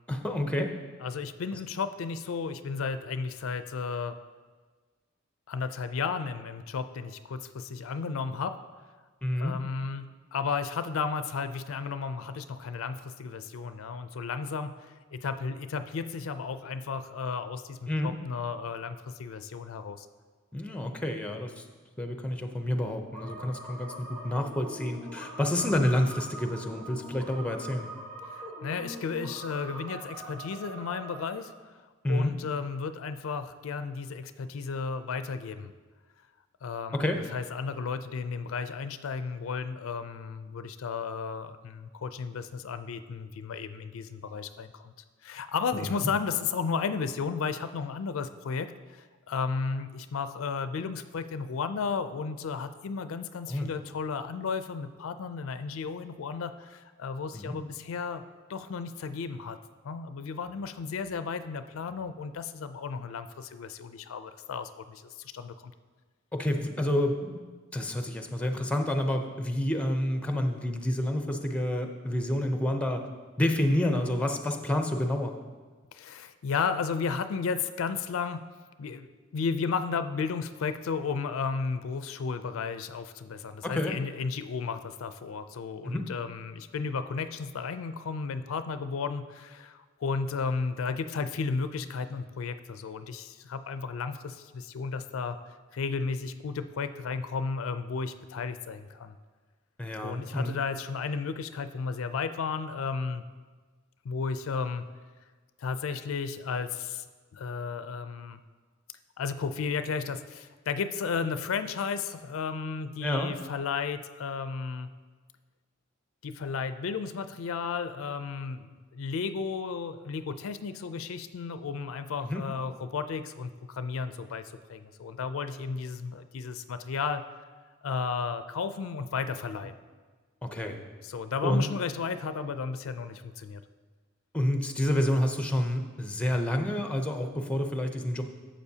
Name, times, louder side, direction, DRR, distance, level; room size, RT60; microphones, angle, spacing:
voice 1, 0.1-0.7 9.2-9.6 17.9-18.1 20.5-21.6 22.0-27.9 32.0-32.3 36.9-37.2 45.7-46.0 53.5-53.7 57.3-57.6 66.3-67.5 67.7-73.0 73.4-75.3 83.6-84.0 85.8-86.1 99.8-100.6 113.0-113.3 122.2-122.4 130.4-130.8 131.4-131.7 134.3-138.2, left 1 dB, 5° left, 5 dB, 0.6 m, -29 dB
voice 2, 1.0-4.2 5.5-8.6 9.3-10.1 10.3-20.1 28.3-31.5 32.1-35.7 36.6-44.9 45.2-59.6 59.8-65.7 75.9-78.4 78.8-95.4 95.7-99.2 100.0-103.2 104.0-104.8 105.6-107.0 107.3-108.4 109.2-114.9 116.2-127.2 127.8-129.7 130.7-133.6, left 5 dB, 80° left, 11 dB, 0.4 m, -33 dB
sound 1, 23.1-31.3, right 1 dB, 45° right, 2.6 m, -42 dB
11.5 x 7.4 x 2.8 m, 1.4 s
head